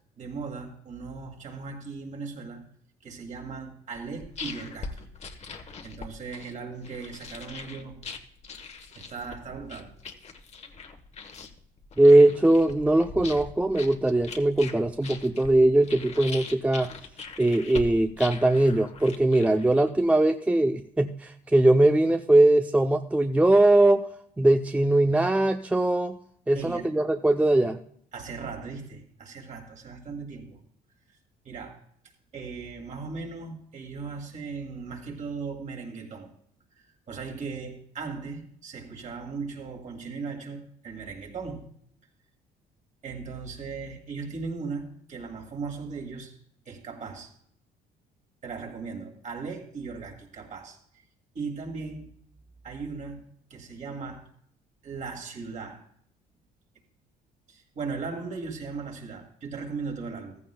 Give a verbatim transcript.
de moda unos chamos aquí en Venezuela que se llaman Ale y Yongaki. Entonces el álbum que sacaron ellos está, está brutal. De hecho, no los conozco, me gustaría que me contaras un poquito de ellos y qué tipo de música eh, eh, cantan ellos. Porque mira, yo la última vez que, que yo me vine fue de Somos Tú y Yo, de Chino y Nacho, eso es lo que yo recuerdo de allá. Hace rato, ¿viste? Hace rato, hace bastante tiempo. Mira, eh, más o menos ellos hacen más que todo merenguetón. O sea, que antes se escuchaba mucho con Chino y Nacho el merenguetón. Entonces, ellos tienen una que la más famosa de ellos es Capaz. Te la recomiendo. Ale y Yongaki, Capaz. Y también hay una que se llama La Ciudad. Bueno, el álbum de ellos se llama La Ciudad. Yo te recomiendo todo el álbum.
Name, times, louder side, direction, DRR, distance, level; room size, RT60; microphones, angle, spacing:
voice 1, 0.2-2.6 3.0-5.1 5.5-8.0 8.9-9.9 26.5-26.9 28.1-30.6 31.1-31.2 31.4-31.8 32.3-36.3 36.8-41.7 43.0-46.3 46.7-47.3 48.4-50.8 51.3-52.1 52.6-53.2 53.5-54.2 54.8-55.8 57.5-60.4, right 4 dB, 45° right, 3 dB, 2.2 m, -38 dB
sound 1, 3.9-20.0, left 4 dB, 40° left, 1.2 m, -41 dB
voice 2, 12.0-16.9 17.4-24.1 24.4-26.2 26.5-27.8, right 1 dB, 10° right, 7 dB, 0.5 m, -21 dB
14.5 x 14.5 x 2.2 m, 0.65 s
cardioid pair, 110°, 17 cm